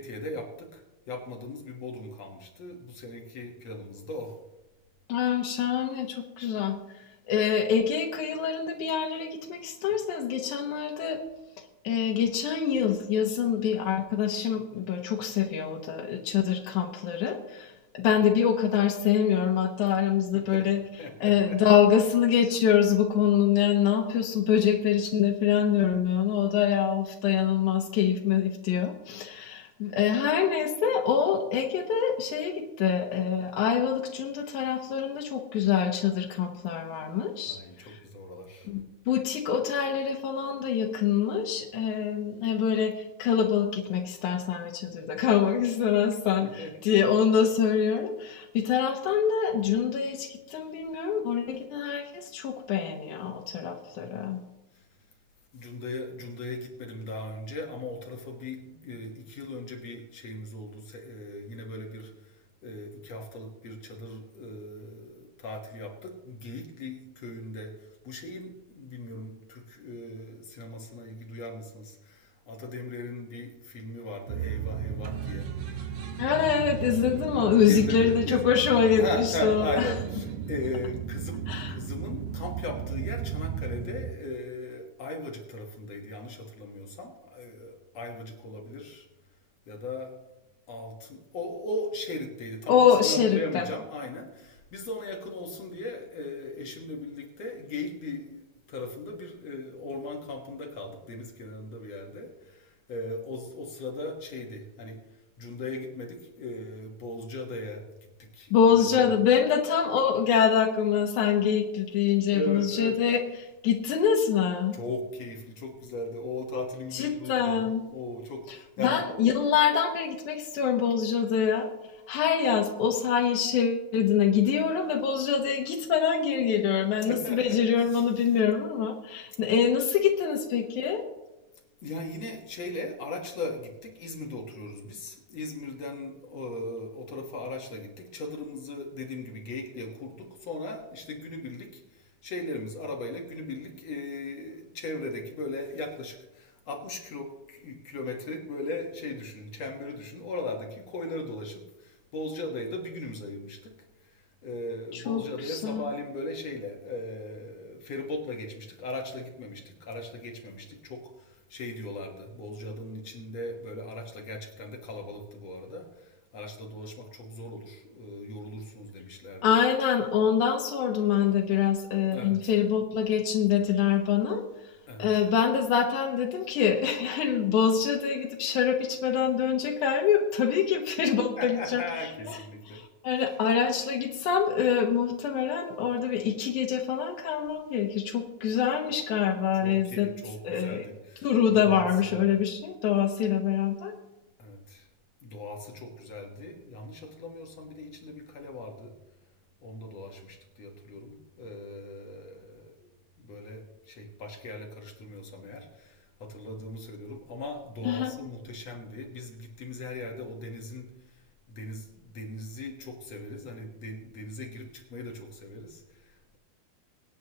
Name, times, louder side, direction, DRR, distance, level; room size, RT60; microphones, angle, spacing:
voice 1, 0.0-4.4 20.3-20.7 21.0-21.8 37.5-38.7 46.4-47.0 54.0-54.2 54.7-54.9 55.5-76.0 77.7-78.4 79.0-81.4 81.7-89.1 89.7-90.1 90.7-98.4 98.7-105.0 105.4-109.1 112.3-113.2 114.7-119.0 127.0-128.4 131.8-153.7 154.0-169.6 172.1-172.6 174.9-175.3 181.4-182.9 183.1-183.4 189.6-192.3 194.4-194.9 195.2-198.9 199.6-202.7 203.2-211.2 211.5-216.4, left 2 dB, 60° left, 2 dB, 2.4 m, -38 dB
voice 2, 5.1-11.2 11.8-20.8 21.2-38.0 38.7-54.4 76.2-79.9 81.5-81.7 92.7-93.7 108.5-113.2 113.6-114.8 116.9-117.8 118.5-121.7 122.1-131.0 154.9-155.9 169.4-174.4 175.0-181.8 182.3-182.4 182.7-190.1 190.4-190.9 191.2-193.9 207.8-208.1, left 8 dB, 75° left, 1 dB, 2.4 m, -25 dB
sound 1, 74.3-84.1, right 8 dB, 65° right, 1.7 m, -35 dB
24.5 x 9.5 x 2.9 m, 1.0 s
omnidirectional pair, 3.7 m